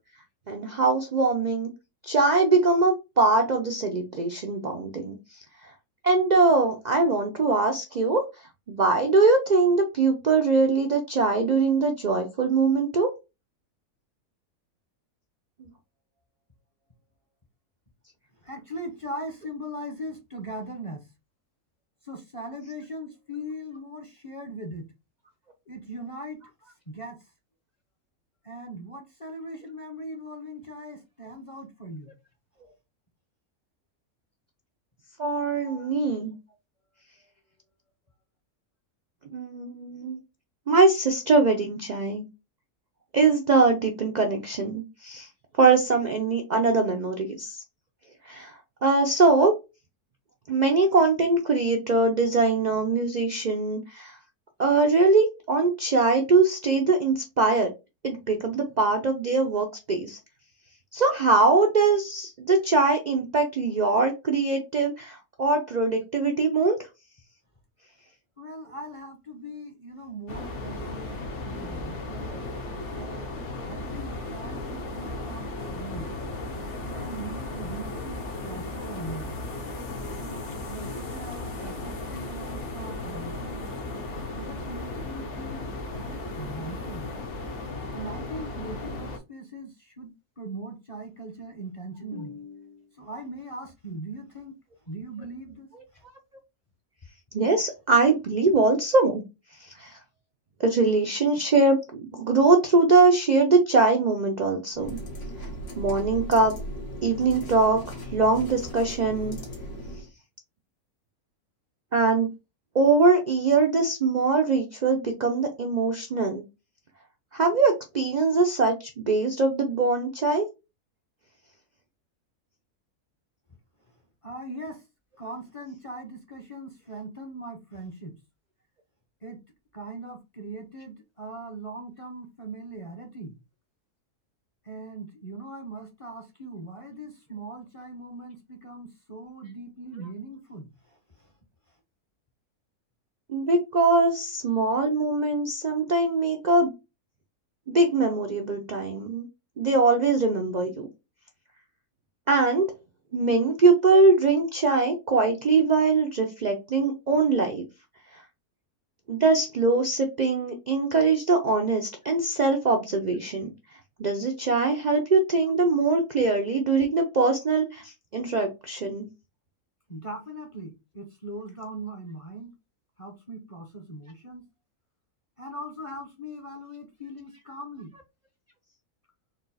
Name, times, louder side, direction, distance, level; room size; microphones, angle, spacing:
voice 1, 0.5-1.7 2.0-5.4 6.0-8.3 8.7-13.1 15.6-15.7 35.2-36.3 39.3-40.2 40.7-42.2 43.1-45.3 45.6-47.6 48.3-49.5 50.5-54.2 54.6-57.7 58.0-60.2 60.9-66.8 79.8-79.9 97.3-99.2 99.6-100.0 100.6-105.0 105.4-105.5 105.8-106.5 107.0-107.8 108.1-109.4 111.9-112.3 112.7-116.4 117.3-120.5 143.3-146.7 147.7-149.3 149.6-150.9 152.3-152.7 153.1-157.6 159.1-163.5 164.0-169.1, right 3 dB, 75° right, 0.4 m, -22 dB
voice 2, 18.4-21.1 22.0-24.9 25.7-26.4 26.9-27.3 28.4-32.1 35.6-36.2 68.4-72.4 72.9-73.3 73.7-76.1 76.9-79.3 80.1-83.7 84.3-87.1 87.9-94.5 94.9-96.0 123.8-123.9 124.2-124.8 125.2-128.1 129.2-129.4 129.7-133.4 134.6-141.3 169.9-172.5 173.0-174.4 175.4-178.0, right 1 dB, 30° left, 0.6 m, -40 dB
sound 1, 70.3-89.2, left 2 dB, 55° left, 1.1 m, -35 dB
sound 2, 104.7-110.1, equal, 75° left, 1.9 m, -37 dB
4.3 x 2.3 x 3.9 m
omnidirectional pair, 1.6 m